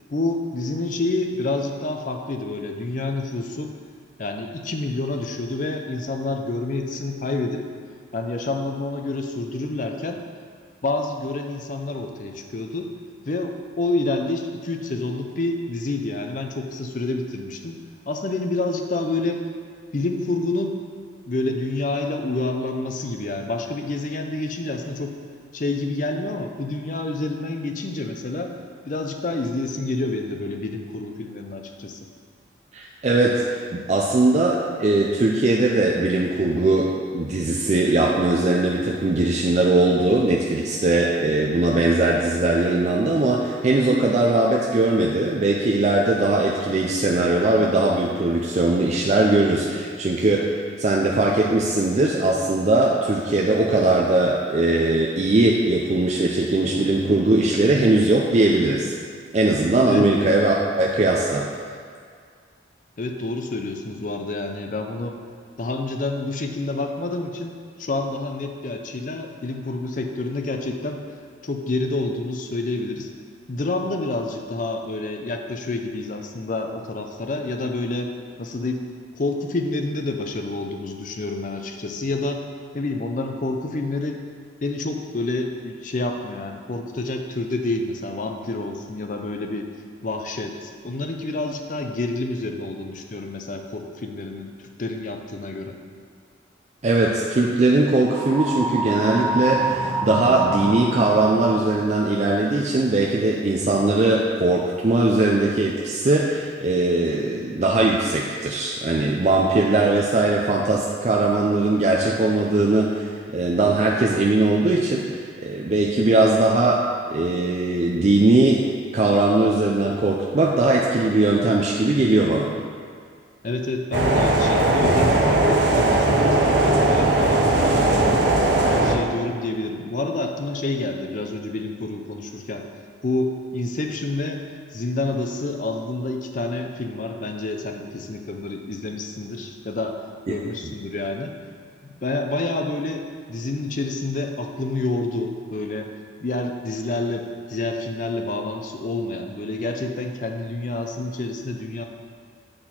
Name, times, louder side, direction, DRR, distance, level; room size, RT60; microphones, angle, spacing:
voice 1, 0.1-3.7 4.2-7.6 8.1-10.2 10.8-12.9 13.3-17.8 18.1-19.4 19.9-20.7 21.3-25.1 25.5-28.5 28.9-32.0 59.9-60.1 63.0-65.1 65.6-71.0 71.4-73.1 73.5-78.1 78.4-78.8 79.1-82.4 82.7-84.2 84.6-89.7 90.0-94.5 94.8-95.7 123.4-128.3 128.6-132.6 133.0-134.4 134.7-140.0 140.3-141.4 141.8-145.9 146.2-151.8, left 2 dB, 45° left, 4 dB, 0.5 m, -28 dB
voice 2, 32.7-59.0 59.3-61.5 96.8-118.6 118.9-122.5, right 2 dB, 40° right, -2 dB, 0.4 m, -20 dB
sound 1, 98.1-102.1, right 2 dB, 5° left, 0.8 m, -27 dB
sound 2, 123.9-129.0, right 2 dB, 75° right, 0.8 m, -18 dB
7.7 x 4.2 x 4.3 m, 2.1 s
head